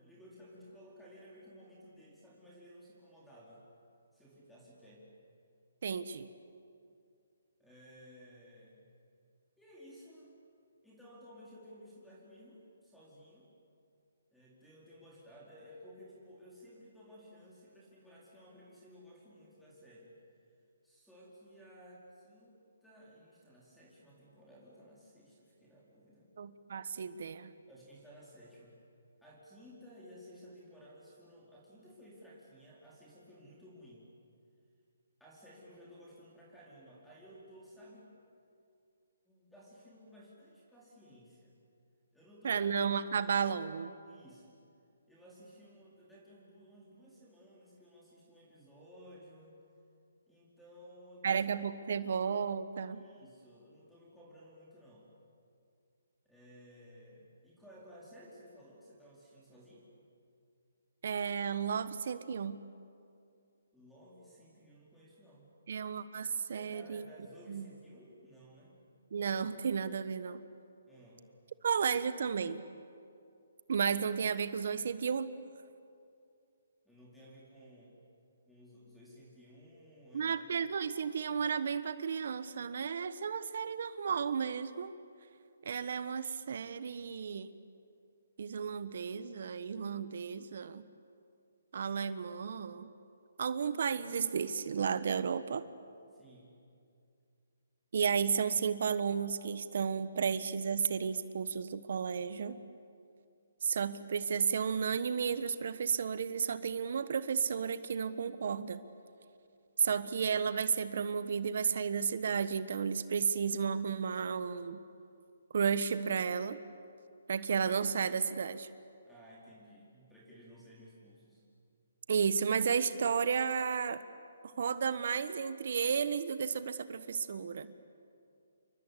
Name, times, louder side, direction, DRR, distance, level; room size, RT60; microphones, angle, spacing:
voice 1, 0.0-3.6 4.1-5.0 7.6-8.8 9.6-10.3 10.8-13.5 14.3-20.2 20.8-26.3 27.7-28.8 29.2-34.1 35.2-38.1 39.2-41.5 42.1-42.7 43.0-43.4 44.1-44.6 45.1-49.6 50.3-51.4 52.9-55.1 56.2-59.9 63.7-65.5 66.5-68.8 70.9-71.3 76.8-78.0 78.5-80.5 96.1-96.6 119.0-121.4, equal, ahead, -7 dB, 4.5 m, -56 dB
voice 2, 5.8-6.3 26.4-27.5 42.4-43.9 51.2-53.0 61.0-62.6 65.7-67.0 67.5-67.6 69.1-70.5 71.6-72.6 73.7-75.3 80.1-84.9 85.6-87.5 88.4-90.8 91.7-92.9 93.4-95.6 97.9-102.6 103.6-108.8 109.8-114.8 115.5-116.6 117.3-118.7 122.1-124.0 124.6-127.7, right 6 dB, 60° right, 13 dB, 1.1 m, -33 dB
28.5 x 23.5 x 8.3 m, 2.5 s
hypercardioid pair, 155°, 0 cm